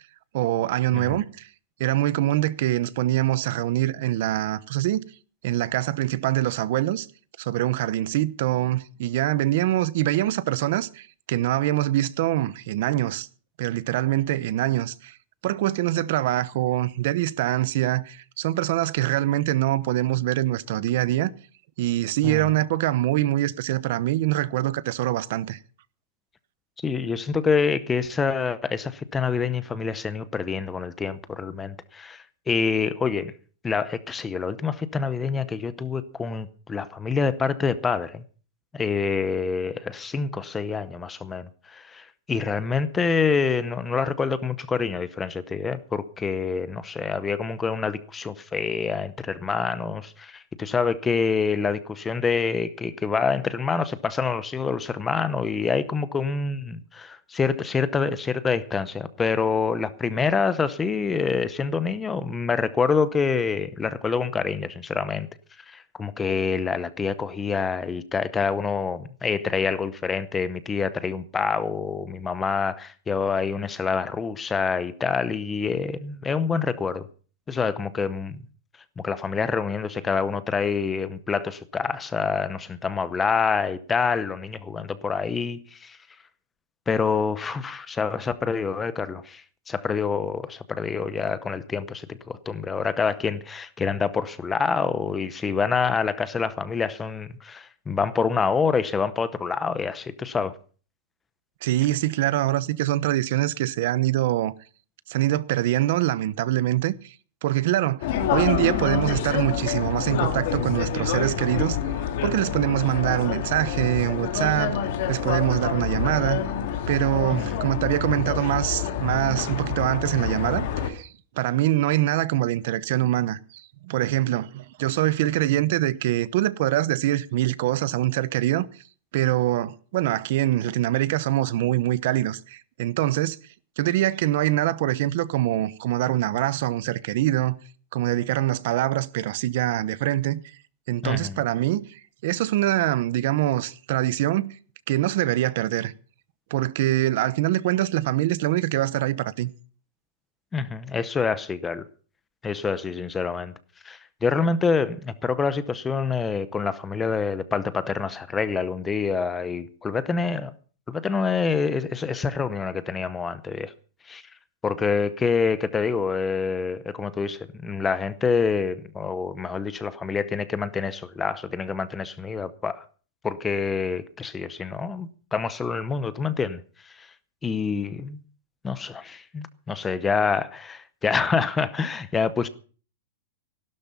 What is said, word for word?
o Año Nuevo, Ujú. era muy común de que nos poníamos a reunir en la, pues así, en la casa principal de los abuelos, sobre un jardincito, y ya vendíamos y veíamos a personas que no habíamos visto en años, pero literalmente en años. Por cuestiones de trabajo, de distancia, son personas que realmente no podemos ver en nuestro día a día. Y sí, era una Mm. época muy, muy especial para mí y un recuerdo que atesoro bastante. Sí, yo siento que, que esa, esa fiesta navideña en familia se han ido perdiendo con el tiempo, realmente. Eh, oye, la, eh, qué sé yo, la última fiesta navideña que yo tuve con la familia de parte de padre, eh, cinco o seis años más o menos. Y realmente no, no la recuerdo con mucho cariño, a diferencia de ti, ¿eh? Porque, no sé, había como que una discusión fea entre hermanos. Y tú sabes que la discusión de que, que va entre hermanos se pasan a los hijos de los hermanos y hay como que un cierta, cierta, cierta distancia. Pero las primeras, así, eh, siendo niño, me recuerdo que las recuerdo con cariño, sinceramente. Como que la, la tía cogía y ca- cada uno eh, traía algo diferente. Mi tía traía un pavo, mi mamá llevaba ahí una ensalada rusa y tal. Y eh, es un buen recuerdo. Eso es como que, mm, como que la familia reuniéndose, cada uno trae un plato de su casa, nos sentamos a hablar y tal, los niños jugando por ahí. Pero uf, se ha, se ha perdido, ¿eh, Carlos? Se ha perdido, se ha perdido ya con el tiempo ese tipo de costumbre. Ahora cada quien quiere andar por su lado y si van a, a la casa de la familia son, van por una hora y se van para otro lado y así, tú sabes. Sí, sí, claro, ahora sí que son tradiciones que se han ido, se han ido perdiendo, lamentablemente, porque claro, hoy en día podemos estar muchísimo más en contacto con nuestros seres queridos, porque les podemos mandar un mensaje, un WhatsApp, les podemos dar una llamada, pero como te había comentado más, más un poquito antes en la llamada, para mí no hay nada como la interacción humana. Por ejemplo, yo soy fiel creyente de que tú le podrás decir mil cosas a un ser querido, pero bueno, aquí en Latinoamérica somos muy, muy cálidos. Entonces, yo diría que no hay nada, por ejemplo, como, como dar un abrazo a un ser querido, como dedicar unas palabras, pero así ya de frente. Entonces, Ujú. para mí, eso es una, digamos, tradición que no se debería perder, porque al final de cuentas la familia es la única que va a estar ahí para ti. Ujú. Eso es así, Carlos. Eso es así, sinceramente. Yo realmente espero que la situación eh, con la familia de, de parte paterna se arregle algún día y volver a tener, volver a tener es- es- esas reuniones que teníamos antes, viejo. Porque, es que, que te digo, eh, es como tú dices, la gente, o mejor dicho, la familia tiene que mantener esos lazos, tiene que mantenerse unida, pa- porque, qué sé yo, si no, estamos solos en el mundo, ¿tú me entiendes? Y no sé, no sé, ya, ya, ya pues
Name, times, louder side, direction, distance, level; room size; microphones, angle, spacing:
voice 1, 0.3-1.5 1.8-5.0 5.4-7.1 7.4-13.3 13.6-15.2 15.4-21.3 21.8-25.6 101.6-104.5 105.1-107.1 107.4-111.8 112.2-114.8 115.1-116.4 116.9-128.7 129.1-133.4 133.8-137.6 137.9-140.4 140.9-144.5 144.9-145.9 146.5-149.5, right 14 dB, 50° right, 0.9 m, -24 dB
voice 2, 26.8-33.3 33.6-38.2 38.7-65.3 65.7-77.1 77.5-78.4 79.0-86.0 86.9-100.5 117.3-117.6 141.0-141.4 150.5-151.8 152.4-153.5 153.8-160.5 160.9-163.7 164.1-164.2 164.6-172.8 173.2-176.6 176.9-177.1 177.4-178.2 178.6-182.5, left 5 dB, 10° left, 0.8 m, -26 dB
sound 1, 108.0-120.9, left 8 dB, 45° left, 2.7 m, -27 dB
16.0 x 12.0 x 5.6 m
supercardioid pair, 170°, 0 cm